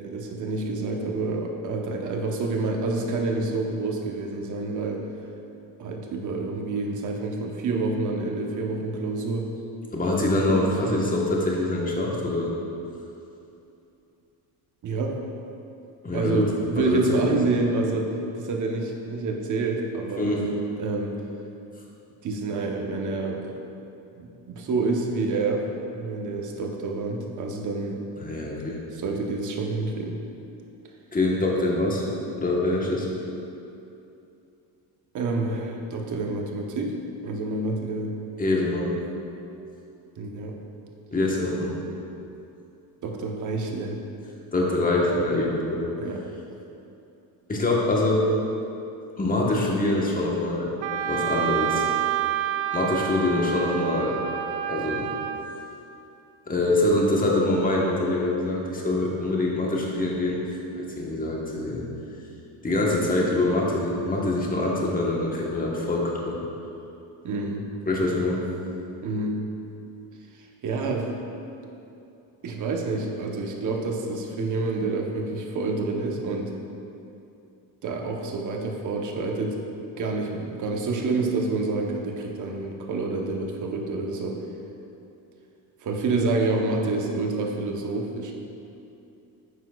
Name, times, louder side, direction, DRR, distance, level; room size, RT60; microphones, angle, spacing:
voice 1, 0.0-5.0 5.8-9.5 10.3-11.1 14.8-15.2 16.1-20.3 20.8-21.2 22.2-23.5 24.2-25.7 25.9-28.0 28.9-30.2 35.1-36.9 37.2-38.1 40.2-40.5 43.0-44.0 46.0-46.2 67.2-67.6 69.0-69.4 70.6-71.3 72.4-76.6 77.8-79.6 80.0-84.4 85.8-88.3, right 3 dB, 40° right, 1 dB, 0.9 m, -28 dB
voice 2, 9.9-12.5 16.0-17.3 20.2-20.5 28.2-28.8 31.1-32.0 32.4-33.1 38.4-39.0 41.1-41.7 44.5-45.9 47.5-48.3 49.2-50.7 51.1-51.8 52.7-54.2 54.7-55.1 56.4-61.8 62.6-66.4 67.9-68.5, left 2 dB, 20° left, -3 dB, 1.2 m, -24 dB
Wind instrument woodwind instrument, 50.8-55.5, right 9 dB, 80° right, 0.5 m, -28 dB
9.3 x 6.1 x 2.4 m, 2.7 s
cardioid pair, 110°, 46 cm